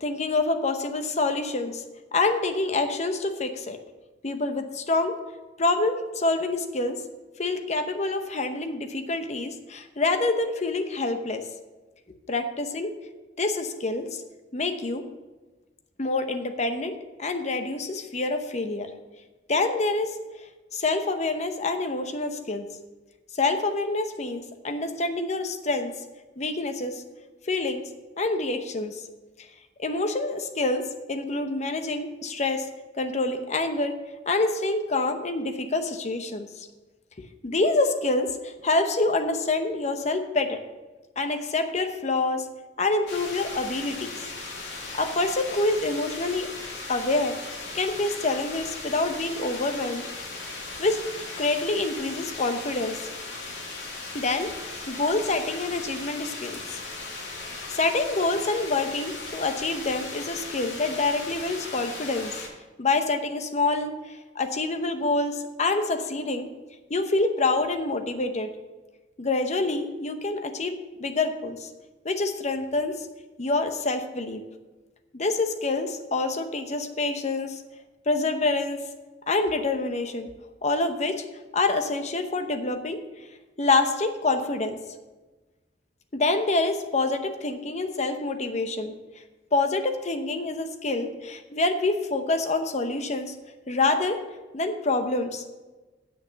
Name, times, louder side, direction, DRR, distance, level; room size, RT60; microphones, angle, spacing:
voice 1, 0.0-1.8 2.1-3.8 4.2-5.1 5.6-7.0 7.4-11.4 12.3-12.9 13.4-14.2 14.5-15.0 16.0-18.9 19.5-20.1 20.7-22.7 23.3-25.9 26.4-27.0 27.5-27.8 28.2-29.1 29.8-32.7 33.0-34.0 34.3-36.7 37.4-40.6 41.2-42.5 42.8-44.2 44.9-46.5 46.9-47.4 47.7-50.0 50.8-51.0 51.4-53.1 54.1-54.5 54.9-56.8 57.4-62.3 62.8-66.5 66.9-68.5 69.2-71.7 72.0-73.1 73.4-74.4 75.1-77.6 78.1-78.8 79.3-80.3 80.6-81.2 81.5-83.0 83.6-84.8 86.1-88.9 89.5-93.3 93.7-94.2 94.5-95.5, left 3 dB, 40° left, 7 dB, 0.8 m, -26 dB
sound 1, 43.1-62.5, left 3 dB, 70° left, 2.2 m, -37 dB
7.9 x 6.7 x 7.3 m, 1.2 s
head